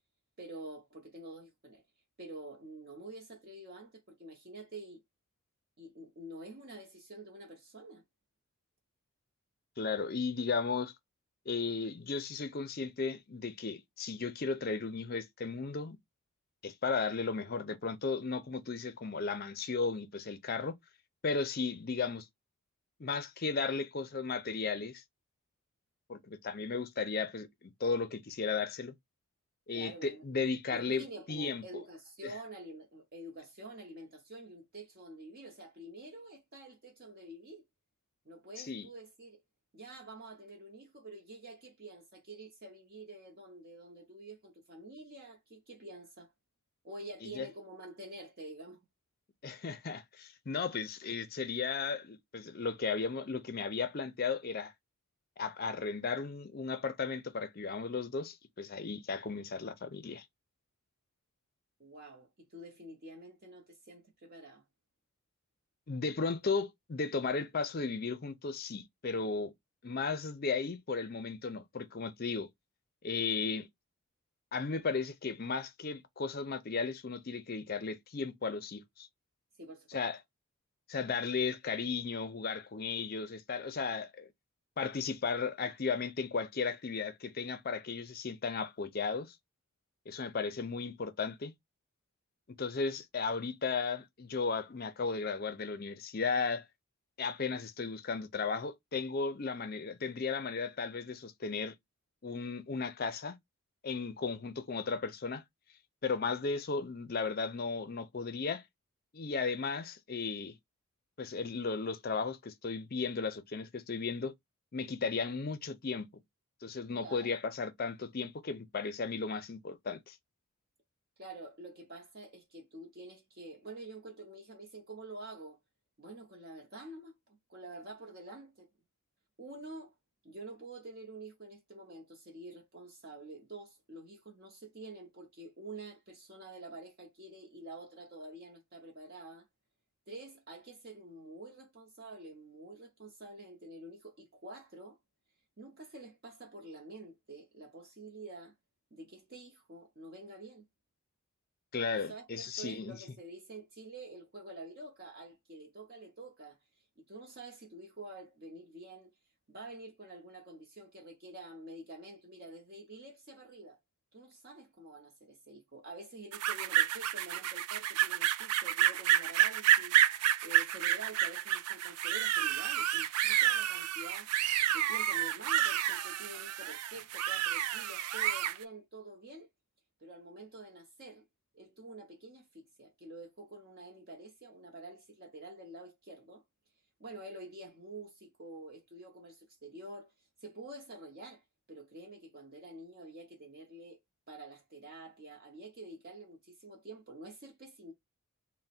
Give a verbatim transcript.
pero porque tengo dos hijos con él. Pero no me hubiese atrevido antes, porque imagínate, y, y no es una decisión de una persona. Claro, y digamos, eh, yo sí soy consciente de que si yo quiero traer un hijo a este mundo, es para darle lo mejor. De pronto, no como tú dices, como la mansión y pues el carro, pero sí, digamos, más que darle cosas materiales, porque pues, también me gustaría pues todo lo que quisiera dárselo, eh, Claro, te- lo dedicarle mínimo, tiempo. educación, alime- educación, alimentación y un techo donde vivir. O sea, primero está el techo donde vivir. No puedes tú Sí, decir, ya vamos a tener un hijo, pero ¿y ella qué piensa? ¿Quiere irse a vivir eh, donde, donde tú vives con tu familia? ¿Qué, qué piensa? O ella tiene ella. como mantenerte, digamos. No, pues eh, sería, pues lo que habíamos, lo que me había planteado era a- arrendar un, un apartamento para que vivamos los dos y pues ahí ya comenzar la familia. Wow. Y tú definitivamente no te sientes preparado. De pronto, de tomar el paso de vivir juntos, sí, pero más de ahí por el momento no, porque como te digo, eh, a mí me parece que más que cosas materiales uno tiene que dedicarle tiempo a los hijos. Sí, por O supuesto. sea, o sea, darles cariño, jugar con ellos, estar, o sea, participar activamente en cualquier actividad que tengan para que ellos se sientan apoyados. Eso me parece muy importante. Entonces, ahorita yo a- me acabo de graduar de la universidad, apenas estoy buscando trabajo, tengo la manera, tendría la manera tal vez de sostener un- una casa en conjunto con otra persona, pero más de eso, la verdad, no, no podría. Y además, eh, pues el- lo- los trabajos que estoy viendo, las opciones que estoy viendo, me quitarían mucho tiempo. Entonces, no podría Claro. pasar tanto tiempo que me parece a mí lo más importante. Claro, lo que pasa es que tú tienes que, bueno, yo encuentro que mi hija me dicen, ¿cómo lo hago? Bueno, con la verdad nomás, po, con la verdad por delante. Uno, yo no puedo tener un hijo en este momento, sería irresponsable. Dos, los hijos no se tienen porque una persona de la pareja quiere y la otra todavía no está preparada. Tres, hay que ser muy responsable, muy responsables en tener un hijo. Y cuatro, nunca se les pasa por la mente la posibilidad de que este hijo no venga bien. Tú Claro, sabes que eso esto es lo que se sí. dice en Chile, el juego de la viroca, al que le toca, le toca. Y tú no sabes si tu hijo va a venir bien, va a venir con alguna condición que requiera medicamento, mira, desde epilepsia para arriba. Tú no sabes cómo van a ser ese hijo. A veces el hijo viene perfecto, el momento del parto tiene un asfixia, quedó con una parálisis eh, cerebral, que a veces no son tan severas, pero igual implica la cantidad de tiempo. Mi hermano, por ejemplo, tiene un hijo perfecto, cuatro kilos, todo bien, todo bien, pero al momento de nacer él tuvo una pequeña asfixia que lo dejó con una hemiparesia, una parálisis lateral del lado izquierdo. Bueno, él hoy día es músico, estudió comercio exterior, se pudo desarrollar, pero créeme que cuando era niño había que tenerle para las terapias, había que dedicarle muchísimo tiempo. No es ser pesimista,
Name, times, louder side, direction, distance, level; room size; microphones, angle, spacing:
voice 1, 0.4-1.8 2.2-5.0 5.8-8.0 29.7-30.2 30.7-37.6 38.2-39.4 39.7-46.3 46.8-48.8 61.8-64.6 79.6-80.0 117.0-117.4 121.2-125.6 126.0-128.7 129.4-129.9 130.2-139.5 140.1-145.0 145.6-148.5 148.9-150.7 151.9-159.1 159.5-163.8 164.1-174.3 174.7-179.5 180.0-181.2 181.5-186.4 187.0-194.0 194.3-197.9, right 2 dB, 45° right, 0.8 m, -48 dB
voice 2, 9.8-10.9 11.5-16.0 16.6-20.7 21.2-22.3 23.0-25.0 26.1-28.9 29.7-31.6 32.2-32.3 38.6-38.9 47.2-47.5 49.4-54.7 55.4-60.3 65.9-69.5 69.8-72.5 73.0-73.7 74.5-79.1 79.9-80.2 80.9-84.3 84.8-89.4 90.1-91.5 92.6-96.7 97.2-101.7 102.2-103.4 103.8-105.4 106.0-108.6 109.1-110.6 111.2-114.3 114.7-116.1 116.6-120.2 151.7-153.0, left 4 dB, 40° left, 0.5 m, -35 dB
Steel String Polishing, 166.3-178.6, right 12 dB, 85° right, 0.3 m, -29 dB
3.3 x 2.1 x 4.0 m
head